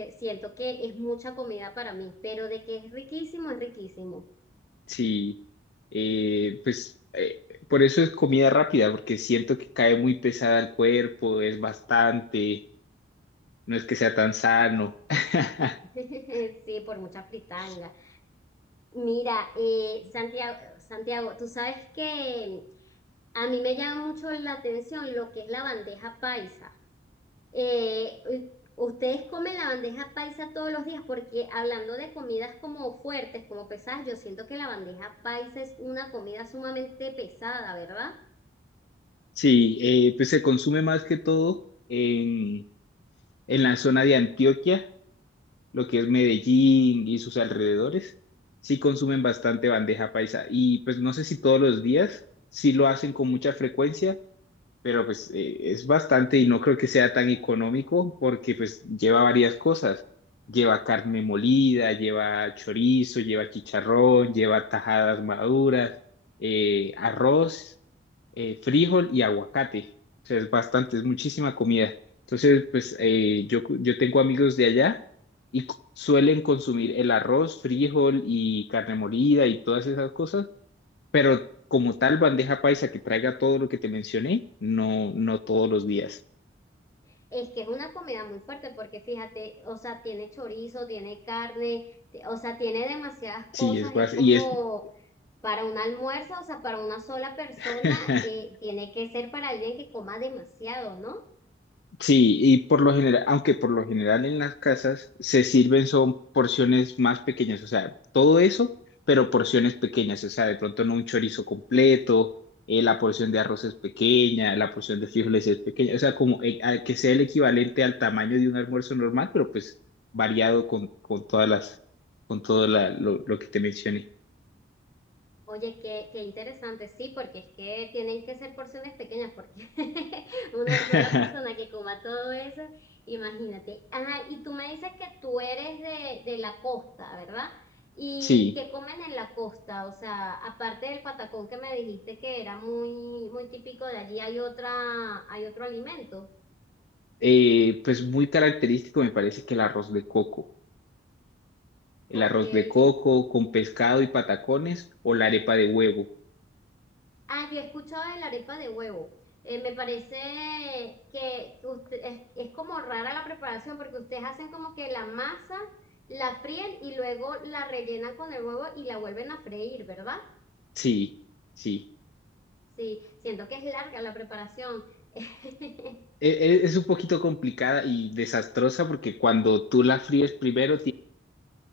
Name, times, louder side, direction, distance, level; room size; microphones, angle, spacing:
voice 1, 0.0-4.2 15.9-18.2 18.9-22.6 23.3-26.7 27.5-28.5 28.8-38.2 73.0-73.1 87.3-94.8 95.4-101.2 125.5-137.6 138.0-146.3 152.1-152.9 157.3-159.1 159.4-165.7 166.1-170.3 172.8-174.9 175.1-176.0, left 1 dB, 15° left, 1.1 m, -34 dB
voice 2, 4.9-5.3 5.9-7.4 7.7-12.6 13.7-15.8 39.4-41.6 41.9-42.6 43.5-44.9 45.7-48.1 48.6-52.2 52.5-54.2 54.8-60.0 60.5-66.0 66.4-67.7 68.4-69.9 70.3-72.0 72.3-75.0 75.5-75.7 76.0-80.5 81.1-81.5 81.7-86.2 93.5-94.4 97.6-98.3 102.0-108.7 109.1-112.3 112.7-119.7 120.1-121.7 122.3-124.0 130.7-131.3 138.2-138.5 147.2-150.3 152.1-156.1 170.8-171.1 171.6-171.8 176.2-180.9, left 4 dB, 65° left, 0.5 m, -23 dB
16.0 x 15.5 x 5.0 m
head